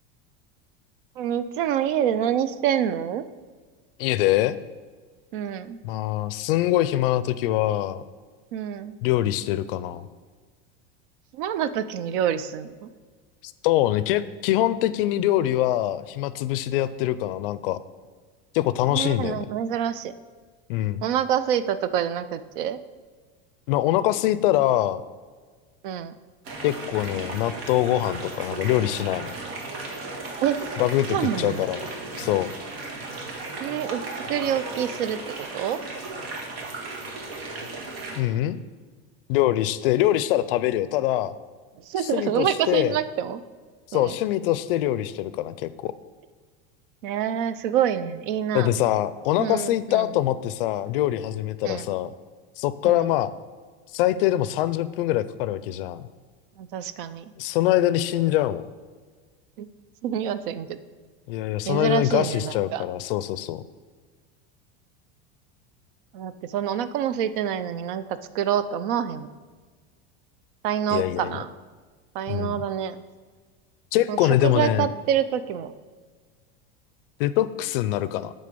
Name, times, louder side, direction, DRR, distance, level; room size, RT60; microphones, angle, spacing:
voice 1, 1.2-3.2 5.3-5.8 8.5-9.0 11.3-12.9 18.9-20.1 21.0-22.8 25.8-26.2 30.4-30.6 31.1-31.7 33.6-34.0 34.3-35.8 41.9-43.4 43.9-44.2 47.0-48.7 49.4-50.1 51.6-51.9 52.8-53.1 56.6-57.3 59.6-59.7 60.0-60.8 61.6-62.9 66.1-69.4 70.6-71.5 72.1-73.0 74.1-75.7, right 9 dB, 55° right, 13 dB, 0.5 m, -27 dB
voice 2, 4.0-4.6 5.8-8.0 9.0-10.0 13.6-17.8 18.5-19.4 20.7-21.0 23.7-25.0 26.6-29.3 30.8-31.1 31.4-31.8 32.2-32.5 38.2-38.6 39.3-41.3 42.0-43.0 43.9-45.9 48.5-52.1 52.6-53.3 53.9-56.1 57.4-58.7 61.3-63.6 70.9-71.4 72.3-72.6 73.9-74.9 77.2-78.3, left 13 dB, 60° left, 15 dB, 0.5 m, -24 dB
sound 1, 26.4-38.2, right 3 dB, 75° right, 1.9 m, -35 dB
8.6 x 3.8 x 6.7 m, 1.5 s
supercardioid pair, 175°, 31 cm